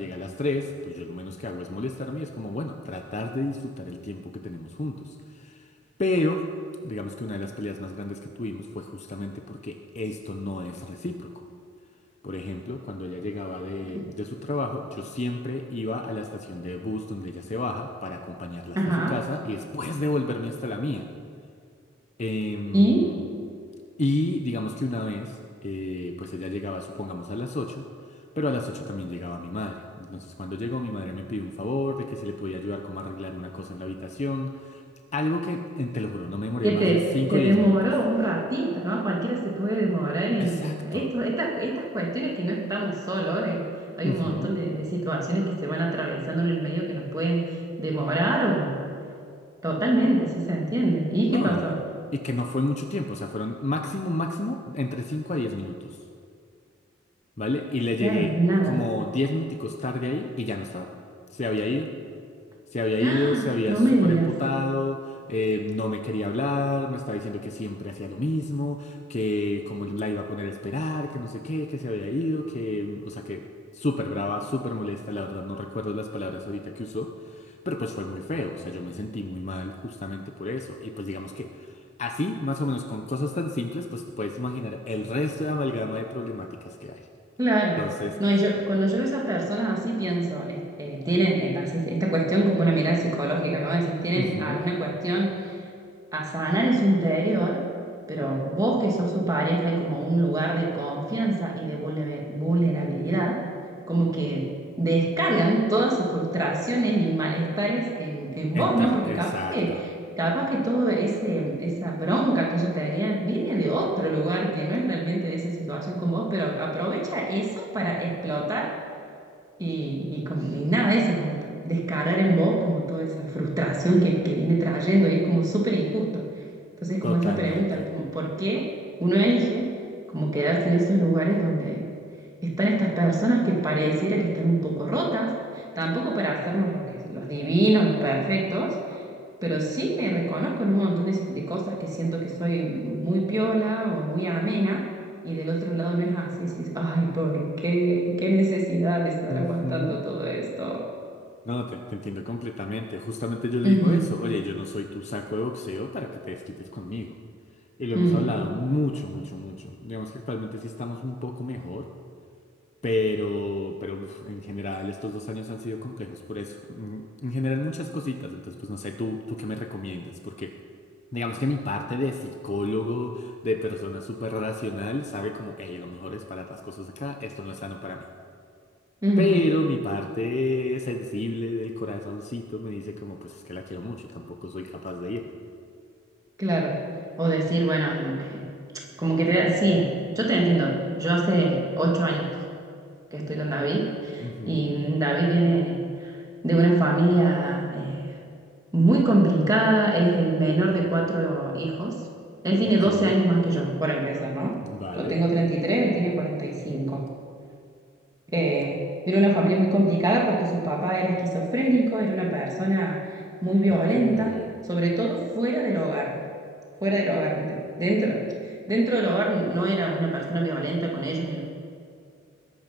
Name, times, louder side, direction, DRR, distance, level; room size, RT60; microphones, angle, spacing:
voice 1, 0.0-5.6 6.0-6.4 6.8-11.4 12.2-18.8 19.1-21.1 22.2-23.2 24.0-25.4 25.6-27.8 28.4-34.8 35.1-37.8 40.4-41.1 44.0-44.6 51.3-51.7 52.1-56.0 57.4-58.3 58.6-60.9 61.3-61.9 62.7-73.4 73.7-81.7 82.0-87.0 87.8-88.2 94.1-94.6 108.5-109.8 127.0-127.8 149.3-150.0 151.5-157.2 157.8-161.9 162.8-170.5 171.1-178.1 179.2-185.3 194.2-194.7 202.8-203.2 204.6-205.2 214.0-214.5, left 2 dB, 35° left, 5 dB, 0.8 m, -30 dB
voice 2, 18.7-19.2 22.7-23.1 36.6-43.6 44.0-48.9 49.6-51.8 58.0-58.8 63.0-64.3 87.4-87.9 88.2-95.6 96.1-97.7 98.1-103.4 103.9-104.5 104.8-109.8 110.2-118.8 119.6-126.2 126.8-128.7 129.0-129.7 130.1-131.9 132.4-139.0 139.4-144.9 145.2-150.9 153.6-154.0 157.9-158.3 179.0-179.4 186.4-186.8 187.2-188.5 189.0-189.9 190.2-192.3 193.1-196.2 196.4-198.2 198.7-202.0 202.4-204.6 204.9-207.1 208.3-214.4 214.7-216.2 216.8-221.4, right 1 dB, 20° right, -1 dB, 2.3 m, -24 dB
20.5 x 11.5 x 5.4 m, 2.3 s
head